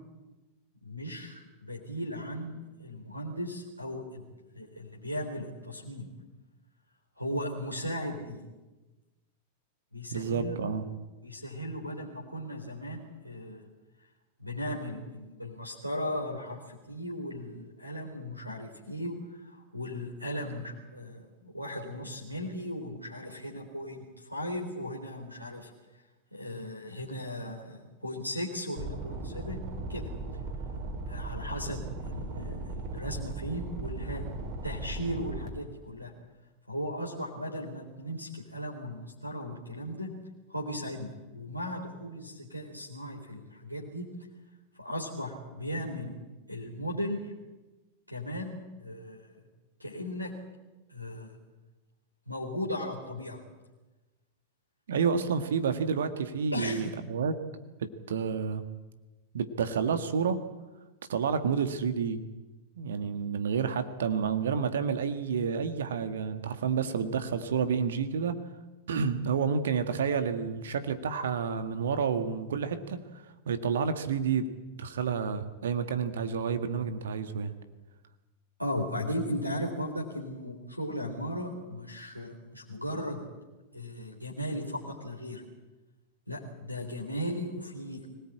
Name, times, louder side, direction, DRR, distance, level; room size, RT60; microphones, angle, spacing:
voice 1, 0.8-4.3 4.5-6.1 7.2-8.5 9.9-10.7 11.2-13.6 14.4-25.7 26.3-29.6 29.9-30.1 31.1-34.3 34.6-36.1 36.7-40.1 40.5-44.1 44.8-46.2 46.5-47.2 48.1-49.4 49.8-50.3 50.9-51.4 52.3-53.4 56.5-56.9 78.6-83.3 83.7-85.4 86.3-88.1, equal, 90° right, 1 dB, 3.7 m, -37 dB
voice 2, 10.1-10.8 54.9-57.3 57.8-58.6 59.3-60.4 61.1-62.2 62.8-68.3 68.9-74.5 74.8-77.5, right 6 dB, 65° right, 10 dB, 1.7 m, -30 dB
sound 1, 28.8-35.5, right 2 dB, 40° right, 4.7 m, -37 dB
25.0 x 18.0 x 8.8 m, 1.1 s
figure-of-eight pair, 90°, 0 cm